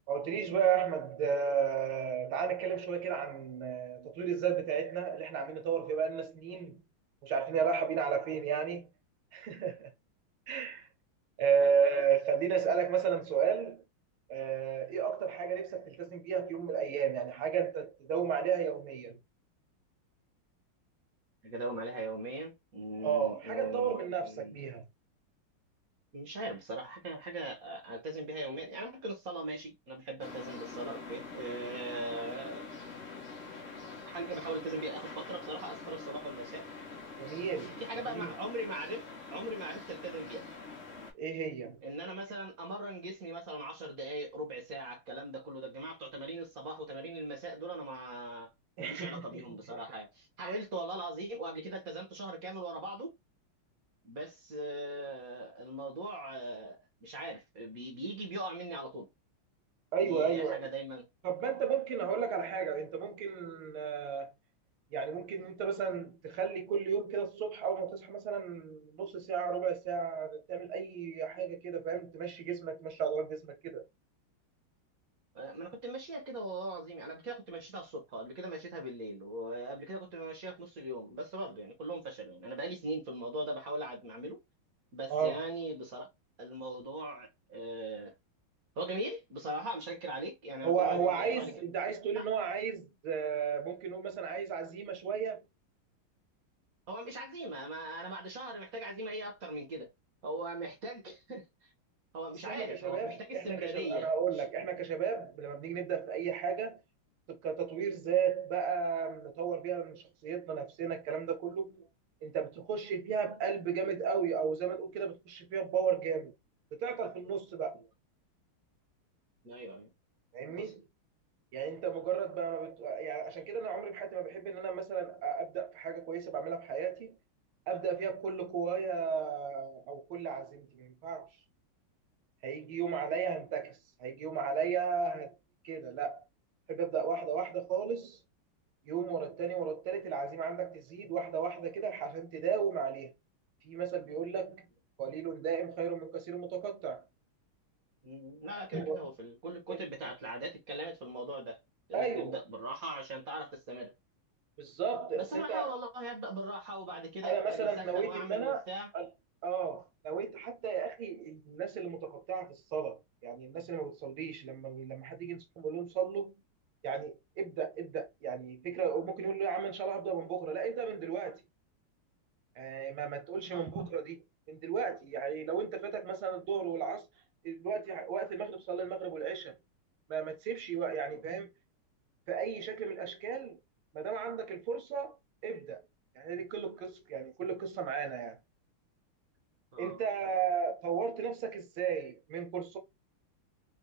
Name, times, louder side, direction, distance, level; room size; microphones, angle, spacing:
voice 1, 0.1-6.8 7.2-8.9 9.3-9.9 10.5-10.9 11.4-13.8 14.3-19.2 23.0-24.8 37.2-37.8 38.1-38.3 41.1-41.8 48.8-49.8 50.4-50.6 59.9-60.6 61.2-64.3 64.9-73.8 85.1-85.4 90.6-95.4 102.5-106.8 107.3-111.8 112.2-116.3 116.7-117.8 120.3-120.8 121.5-127.2 127.7-131.3 132.4-135.3 135.6-136.2 136.7-138.2 138.8-143.1 143.6-144.6 145.0-147.1 148.7-149.0 149.7-149.8 151.9-152.4 154.6-155.7 157.2-158.6 158.9-159.1 159.4-166.4 166.8-171.4 172.6-177.1 177.4-179.6 180.1-181.5 182.3-183.6 183.9-185.2 185.4-185.8 186.2-188.4 189.8-192.8, right 7 dB, 75° right, 1.6 m, -34 dB
voice 2, 21.4-24.0 24.2-24.6 26.1-32.7 34.1-36.7 37.8-40.4 41.8-48.5 48.8-53.1 54.0-59.1 60.0-61.1 75.3-84.4 84.9-86.1 86.4-88.1 88.8-91.5 96.9-99.9 100.2-101.4 102.1-104.1 119.4-119.9 148.0-151.6 151.9-153.9 155.1-158.9 173.5-173.6 181.1-181.2 189.7-190.4, right 1 dB, 45° right, 1.5 m, -40 dB
sound 1, 30.2-41.1, left 4 dB, 40° left, 1.0 m, -46 dB
3.8 x 3.5 x 2.2 m
omnidirectional pair, 2.4 m